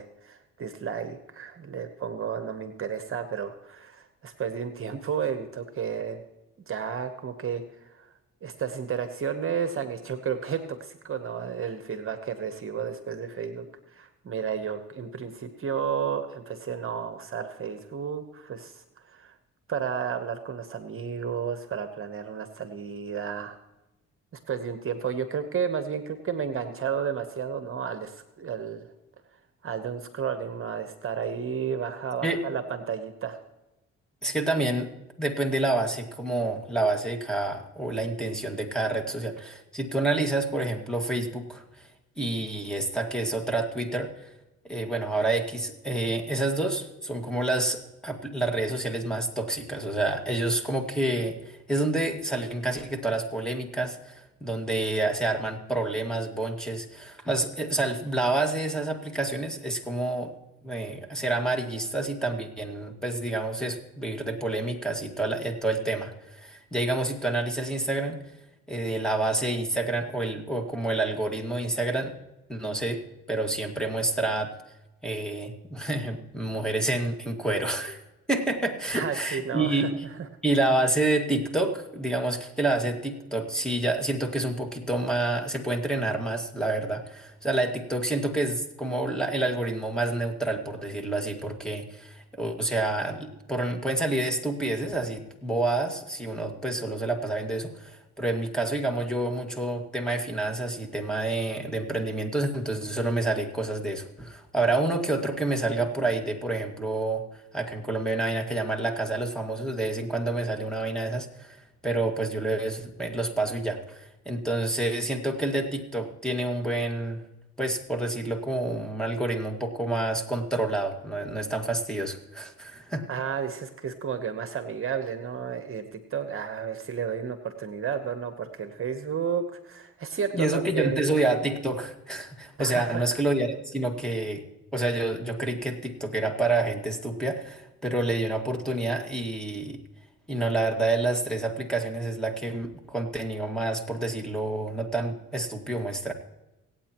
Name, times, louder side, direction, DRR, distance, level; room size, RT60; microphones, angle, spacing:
voice 1, 0.0-6.2 6.7-8.1 8.4-19.3 19.7-23.6 24.3-28.9 29.6-33.4 78.9-80.1 123.1-131.2 132.6-133.0, right 7 dB, 45° right, 9 dB, 1.0 m, -32 dB
voice 2, 34.2-34.9 35.2-41.6 42.2-44.3 44.7-60.3 60.6-68.2 68.7-72.1 72.5-73.0 73.3-74.5 75.0-78.0 78.3-79.9 80.4-107.2 107.5-111.6 111.8-117.2 117.6-123.1 130.3-134.4 134.7-139.8 140.3-146.1, right 2 dB, ahead, 4 dB, 2.0 m, -28 dB
25.0 x 8.8 x 3.0 m, 0.99 s
cardioid pair, 90°, 30 cm